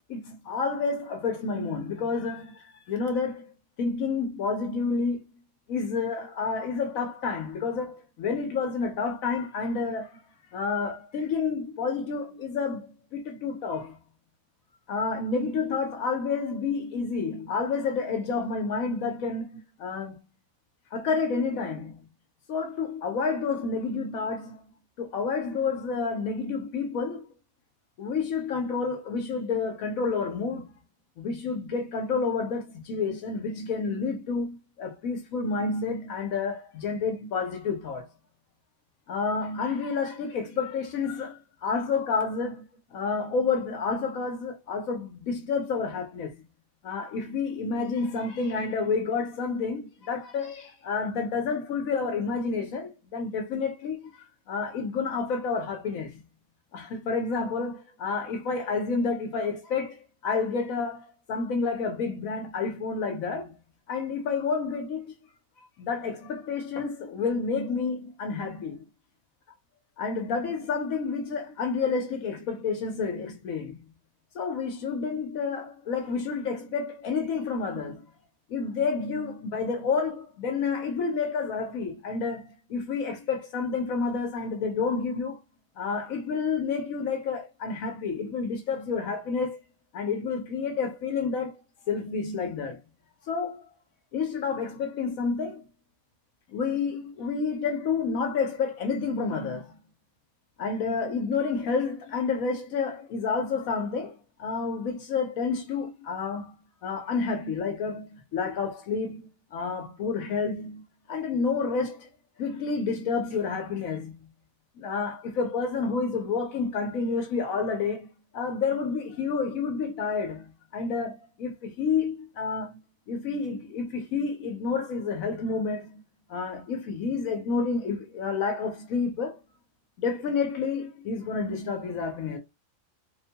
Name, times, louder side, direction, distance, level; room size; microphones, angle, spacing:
voice 1, 0.1-3.5 3.8-5.2 5.7-10.2 10.5-14.0 14.9-20.2 20.9-22.0 22.5-24.6 25.0-27.3 28.0-30.8 31.2-38.1 39.1-42.7 42.9-46.3 46.8-56.2 56.7-63.6 63.9-65.1 65.8-68.9 70.0-73.8 74.3-78.0 78.5-85.4 85.8-89.6 89.9-91.6 91.9-92.8 93.3-93.6 94.1-95.6 96.5-99.8 100.6-106.6 106.8-112.1 112.4-114.1 114.8-122.8 123.1-126.0 126.3-129.4 130.0-132.4, left 5 dB, 80° left, 1.1 m, -29 dB
3.9 x 2.2 x 2.8 m
omnidirectional pair, 1.4 m